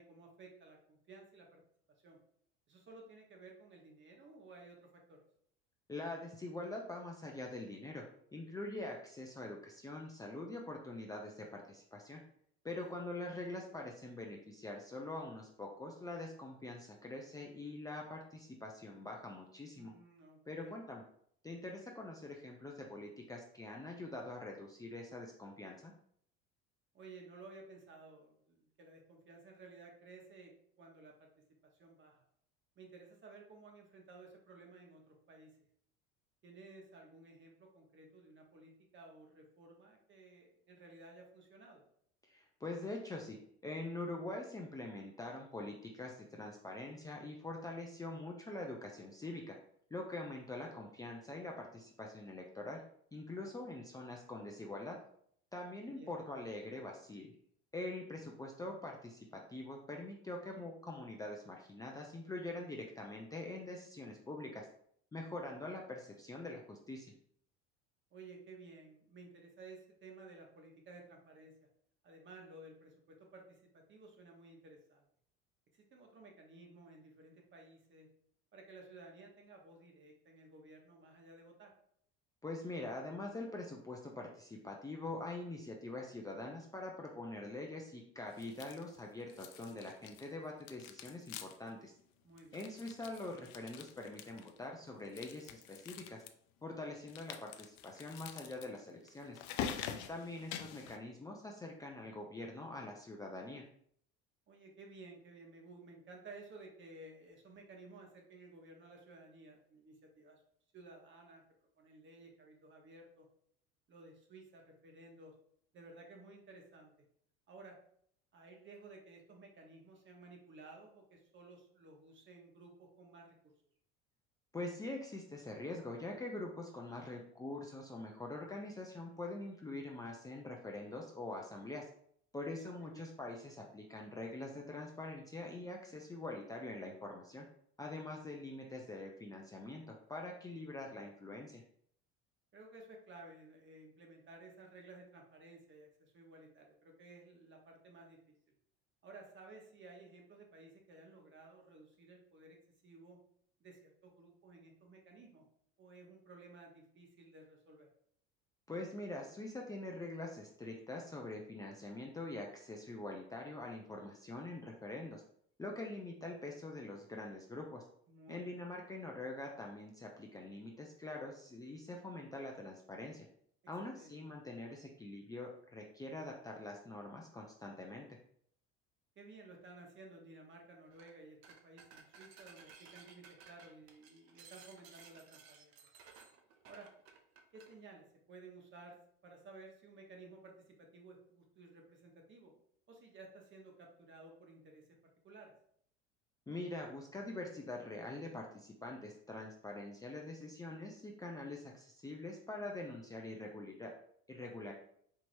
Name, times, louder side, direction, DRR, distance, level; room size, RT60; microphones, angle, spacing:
voice 1, 0.0-1.6 2.0-2.2 2.7-5.2 12.7-13.0 19.7-20.8 26.9-31.3 31.8-32.2 32.8-35.6 36.4-41.8 53.2-53.5 55.8-56.1 68.1-71.5 72.0-75.1 75.7-78.1 78.5-81.7 92.2-92.6 99.8-100.3 104.5-110.4 110.7-111.4 111.8-113.3 113.9-115.3 115.7-116.9 117.5-117.8 118.3-123.3 132.5-133.1 142.5-148.3 149.0-152.6 152.8-153.2 153.6-155.4 155.8-157.9 168.1-168.6 173.8-174.1 179.2-185.7 186.6-186.9 187.5-192.5 192.9-195.0 195.2-195.5, right 3 dB, 40° right, 2 dB, 1.1 m, -56 dB
voice 2, 5.9-8.0 8.3-12.2 12.6-19.9 20.5-21.0 21.4-25.9 42.2-43.4 43.6-49.6 49.9-52.8 53.1-55.0 55.5-57.3 57.7-64.7 65.1-67.1 82.4-92.0 92.5-96.2 96.6-99.4 100.1-103.6 124.5-131.9 132.3-137.4 137.8-141.6 158.7-165.2 165.6-167.8 168.3-173.3 173.7-178.1 196.5-203.9 204.3-204.7, left 2 dB, 10° left, 0 dB, 0.5 m, -44 dB
sound 1, 88.4-89.0 89.3-90.3 90.6-91.7 92.0-92.1 92.4-94.6 95.1-96.3 97.1-101.0, left 8 dB, 70° left, 0.5 m, -46 dB
sound 2, 180.9-181.1 181.4-187.7, right 6 dB, 90° right, 0.7 m, -58 dB
4.6 x 2.9 x 2.7 m, 0.65 s
supercardioid pair, 90°, 31 cm